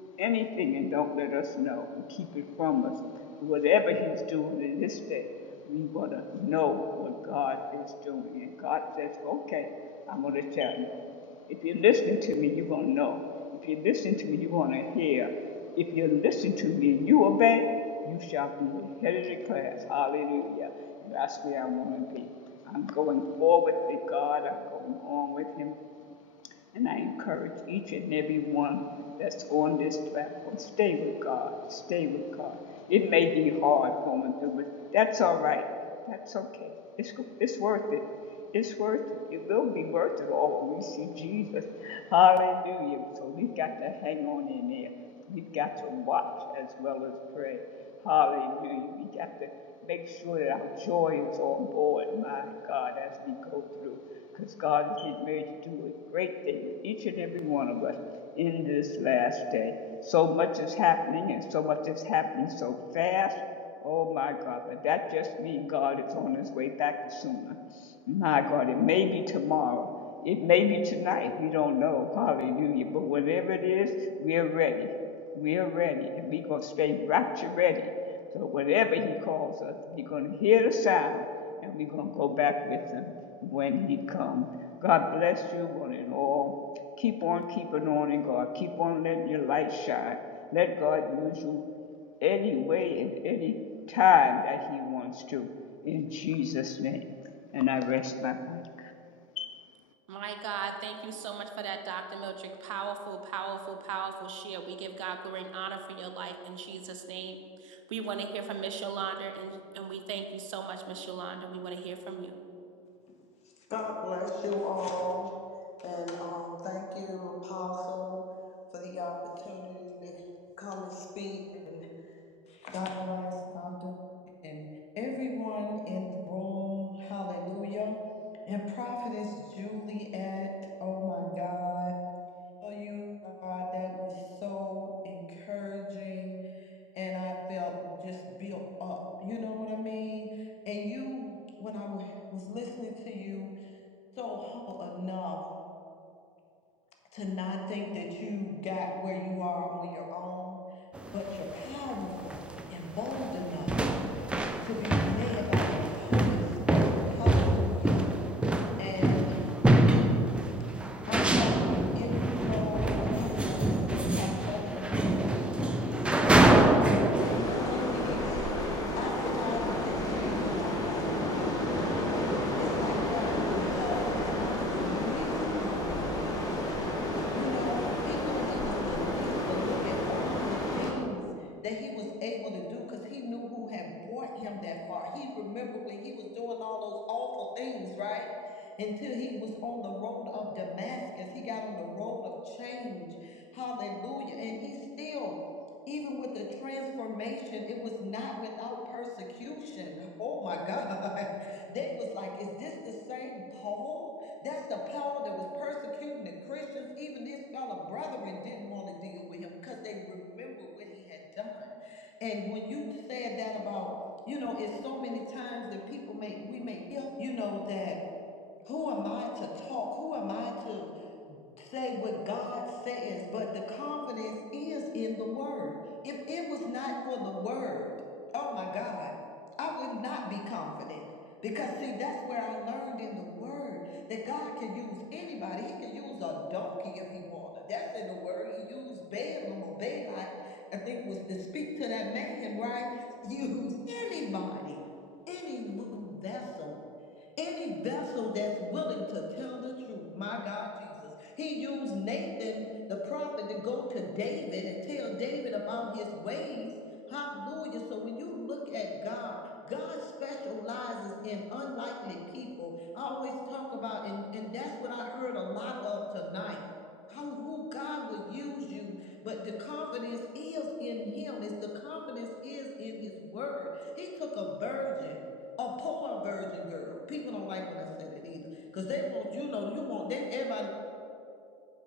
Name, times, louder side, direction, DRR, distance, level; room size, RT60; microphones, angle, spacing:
voice 1, 0.2-3.0 3.4-5.3 5.7-9.7 10.1-11.0 11.5-13.2 13.5-15.3 15.7-17.7 18.0-20.7 21.0-22.3 22.6-25.8 26.7-28.8 29.2-34.7 34.9-35.6 36.1-36.7 37.0-38.0 38.5-44.9 45.3-47.6 48.0-49.5 49.9-54.0 54.3-58.0 58.4-59.7 60.0-63.3 63.8-69.9 70.2-73.9 74.2-74.9 75.3-77.9 78.3-81.3 81.6-83.1 83.4-84.5 84.8-86.5 87.0-90.2 90.5-91.6 92.2-93.6 93.9-95.5 95.8-97.0 97.5-98.9 99.4-99.6, left 8 dB, 70° left, 10 dB, 0.4 m, -28 dB
voice 2, 100.1-112.4, right 6 dB, 65° right, 8 dB, 0.7 m, -37 dB
voice 3, 113.7-115.4 115.8-118.2 118.7-120.2 120.6-121.9 122.5-123.9 124.4-124.7 125.0-128.0 128.5-131.9 132.6-143.8 144.1-145.4 147.1-150.8 151.1-154.4 154.6-158.1 158.8-160.1 160.8-168.7 169.0-172.2 172.6-176.9 177.3-195.3 195.9-213.9 214.3-218.0 218.6-225.8 226.0-227.9 228.3-229.1 229.6-231.0 231.4-244.8 245.3-246.8 247.4-256.7 257.1-259.4 259.6-266.6 267.1-275.2 275.6-280.7, left 3 dB, 40° left, 2 dB, 1.4 m, -37 dB
sound 1, 150.9-151.1 151.9-152.0 152.3-152.7 153.0-167.4, right 1 dB, 5° right, 0.5 m, -26 dB
sound 2, 167.2-180.9, left 1 dB, 20° left, 1.6 m, -31 dB
8.6 x 7.1 x 4.2 m, 2.6 s
figure-of-eight pair, 75°, 17 cm